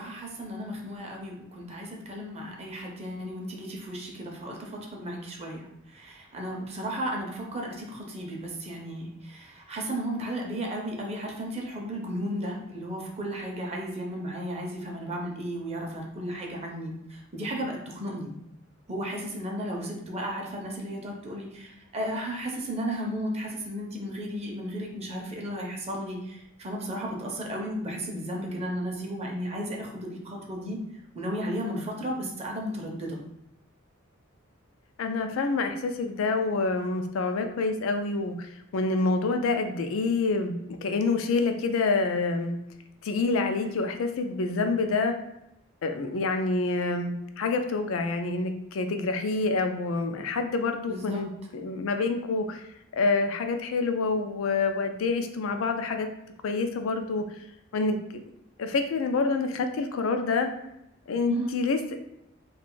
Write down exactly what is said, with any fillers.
بصراحة حاسة إن أنا مخنوقة أوي، وكنت عايزة أتكلم مع أي حد يعني وأنتِ جيتِ في وشي كده، فقُلت أفضفض معاكِ شوية. أنا بصراحة أنا بافكر أسيب خطيبي، بس يعني حاسة إن هو متعلق بيّا أوي، أوي، عارفة أنتِ الحب الجنون ده، اللي هو في كل حاجة عايز يعمل معايا، عايز يفهم أنا باعمل إيه، ويعرف عن كل حاجة عني، ودي حاجة بقت تخنقني. هو حاسس إن أنا لو سِبت وقع، عارفة الناس اللي هي تقعد تقول لي آآ حاسس إن أنا هاموت، حاسس إن أنتِ من غيري من غيرِك مش عارفة إيه اللي هيحصل لي. فأنا بصراحة باتأثّر أوي وباحس بالذنب كده إن أنا أسيبه، مع إني عايزة آخُد الخطوة دي وناوية عليها من فترة، بس قاعدة مترددة. أنا فاهمة إحساسِك ده ومستوعباه كويس أوي، و وإن الموضوع ده قد إيه كإنه شيلة كده تقيلة عليكِ، وإحساسِك بالذنب ده آآ يعني حاجة بتوجع، يعني إنِّك تجرحيه أو حد برضه كنت بالضبط. ما بينكم آآ حاجات حلوة و وقد إيه عِشتوا مع بعض حاجات كويسة برضه، وإنِّك فكرة إن برضه إنِّك خدتِ القرار ده أنتِ إمم. لسه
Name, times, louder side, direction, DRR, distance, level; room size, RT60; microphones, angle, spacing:
voice 1, 0.0-18.3 18.9-30.8 31.1-33.2 50.9-51.2 61.3-61.5, equal, 30° right, 0 dB, 0.6 m, -34 dB
voice 2, 35.0-42.6 43.0-45.1 45.8-52.6 52.9-56.1 56.4-57.2 57.7-58.2 58.6-60.5 61.1-62.0, left 3 dB, 80° left, 6 dB, 0.4 m, -27 dB
2.4 x 2.3 x 3.7 m, 0.82 s
head